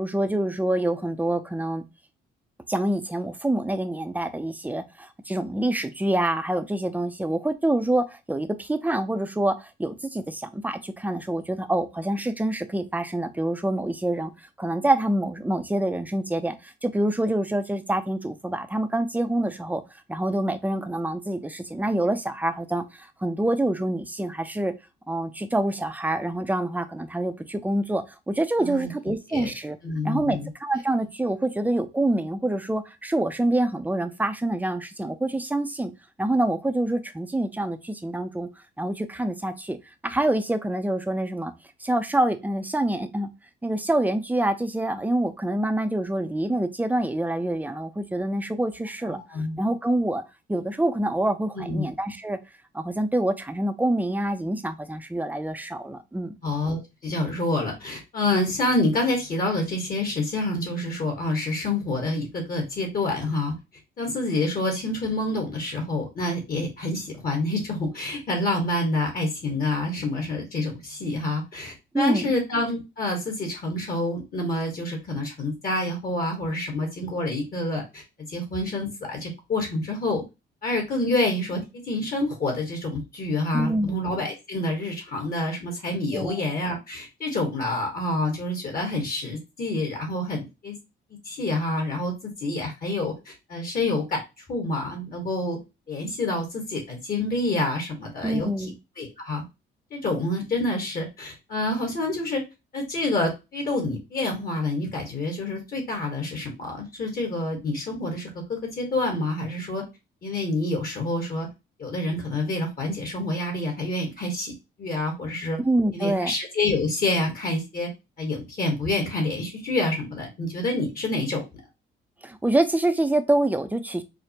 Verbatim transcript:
比如说就是说有很多可能讲以前我父母那个年代的一些这种历史剧呀，还有这些东西，我会就是说有一个批判，或者说有自己的想法去看的时候，我觉得哦，好像是真实可以发生的。比如说某一些人可能在他们某某些的人生节点，就比如说就是说这是家庭主妇吧，他们刚结婚的时候，然后就每个人可能忙自己的事情，那有了小孩，好像很多就是说女性还是嗯、呃、去照顾小孩，然后这样的话可能她就不去工作，我觉得这个就是特别现实。然后每次看到这样的剧，我会觉得有共鸣，或者说是我身边很多人发生的这样的事情，我会去相信，然后呢我会就是说沉浸于这样的剧情当中，然后去看得下去。那还有一些可能就是说那什么校少嗯少年嗯那个校园剧啊这些，因为我可能慢慢就是说离那个阶段也越来越远了，我会觉得那是过去式了。然后跟我有的时候可能偶尔会怀念，但是呃好像对我产生的共鸣呀影响好像是越来越少了。嗯。哦，比较弱了。嗯，像你刚才提到的这些，实际上就是说啊，是生活的一个个阶段哈。像自己说青春懵懂的时候，那也很喜欢那种呃浪漫的爱情啊，什么是这种戏哈。但嗯。是当呃自己成熟，那么就是可能成家以后啊，或者是什么，经过了一个个呃结婚生子啊这个过程之后，反而更愿意说贴近生活的这种剧哈，普通嗯。老百姓的日常的什么柴米油对。盐呀，这种了啊，就是觉得很实际，然后很贴地气哈，然后自己也很有呃深有感触嘛，能够联系到自己的经历呀什么的，有嗯。体会哈。这种真的是，呃，好像就是呃这个推动你变化的，你感觉就是最大的是什么？是这个你生活的这个各个阶段吗？还是说因为你有时候说，有的人可能为了缓解生活压力啊，他愿意看喜剧啊，或者是嗯，因为他对。时间有限啊，看一些呃影片，不愿意看连续剧啊什么的，你觉得你是哪种呢？我觉得其实这些都有，就取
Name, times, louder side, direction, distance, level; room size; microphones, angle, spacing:
voice 1, 0.0-1.8 2.7-14.3 14.6-19.8 20.1-24.7 25.1-29.8 30.0-35.9 36.2-38.5 38.8-39.8 40.0-41.5 41.8-43.3 43.6-49.2 49.6-50.2 50.5-52.4 52.7-56.3 71.9-72.3 83.5-83.9 86.1-86.4 98.2-98.8 115.6-116.3 122.2-124.0, right 1 dB, 10° right, 0.5 m, -26 dB
voice 2, 28.6-28.9 29.3-29.5 29.8-30.5 49.0-49.6 50.5-50.6 51.5-51.8 56.4-63.5 64.0-78.0 78.3-80.2 80.6-90.8 91.2-92.1 92.4-94.2 94.5-95.6 95.9-98.5 99.0-99.4 99.9-102.4 102.7-109.8 110.2-111.5 111.8-114.5 114.8-115.6 115.9-117.9 118.2-121.4, left 2 dB, 45° left, 1.4 m, -27 dB
4.9 x 2.1 x 2.9 m
cardioid pair, 90°, 20 cm